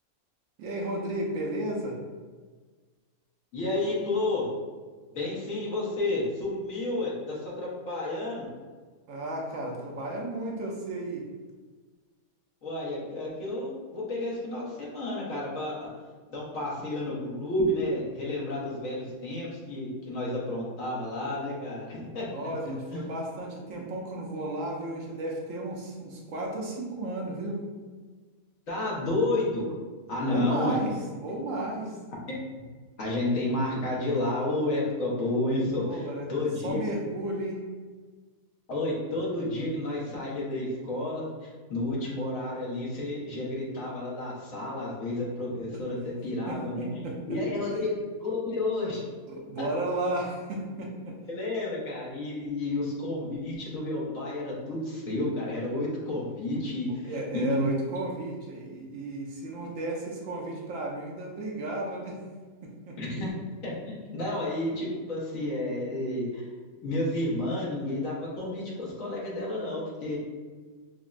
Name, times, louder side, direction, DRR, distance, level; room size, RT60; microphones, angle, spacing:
voice 1, 0.6-2.0 9.1-11.2 22.2-27.6 30.2-30.9 31.2-32.0 35.8-36.3 36.6-37.6 46.5-47.6 49.3-51.2 57.0-62.2 62.6-63.0, right 1 dB, 70° right, -1 dB, 0.9 m, -33 dB
voice 2, 3.5-4.5 5.1-8.5 12.6-15.9 16.3-22.2 22.9-23.0 28.7-29.7 30.1-30.8 32.5-32.7 33.0-36.8 38.7-46.9 47.3-49.0 49.6-49.7 51.3-57.6 63.0-63.3 63.6-66.5 66.8-70.2, left 2 dB, 70° left, -5 dB, 1.3 m, -31 dB
5.0 x 2.1 x 2.4 m, 1.4 s
omnidirectional pair, 1.5 m